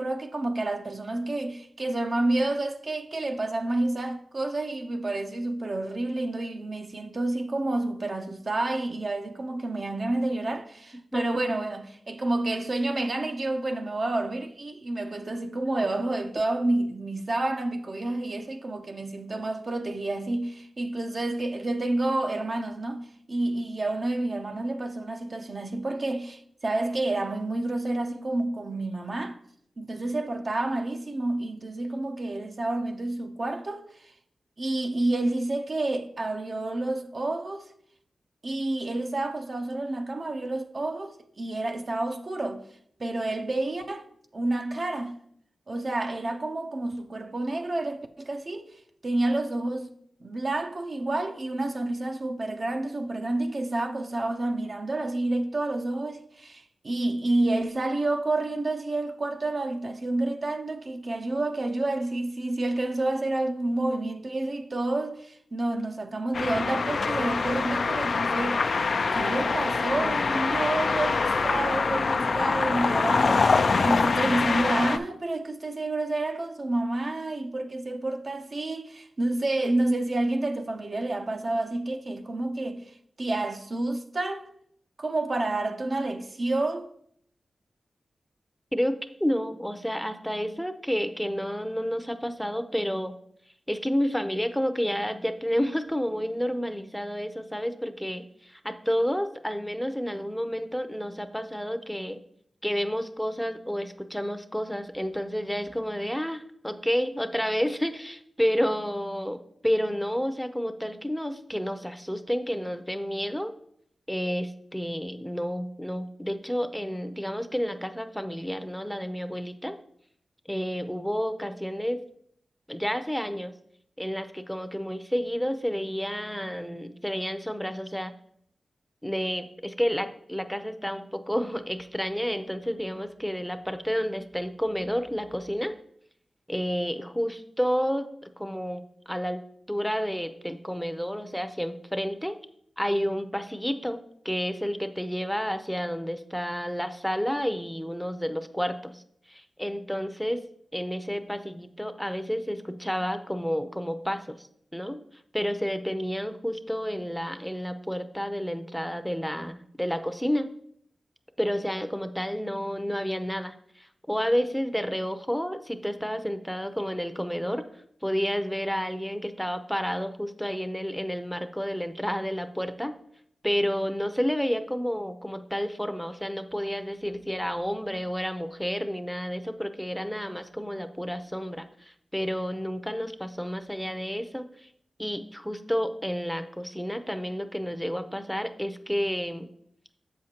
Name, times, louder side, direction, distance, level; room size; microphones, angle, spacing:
voice 1, 0.0-29.4 29.8-34.1 34.6-37.7 38.4-42.6 43.0-44.1 44.3-45.2 45.7-48.7 49.0-49.9 50.2-68.6 69.1-82.9 83.2-84.5 85.0-86.9, right 2 dB, 55° right, 0.6 m, -29 dB
sound 1, 66.3-75.0, left 4 dB, 70° left, 0.4 m, -25 dB
voice 2, 88.7-93.2 93.7-102.2 102.6-109.4 109.6-113.5 114.1-119.8 120.5-122.0 122.7-123.5 124.0-128.1 129.0-135.7 136.5-138.1 138.4-138.8 139.1-139.4 139.7-142.4 142.8-144.0 144.2-149.0 149.3-150.4 150.7-154.5 154.7-155.0 155.3-160.5 161.4-167.6 168.0-172.9 173.4-184.7 185.0-189.5, equal, ahead, 0.6 m, -30 dB
7.6 x 6.4 x 2.9 m
cardioid pair, 40°, 0 cm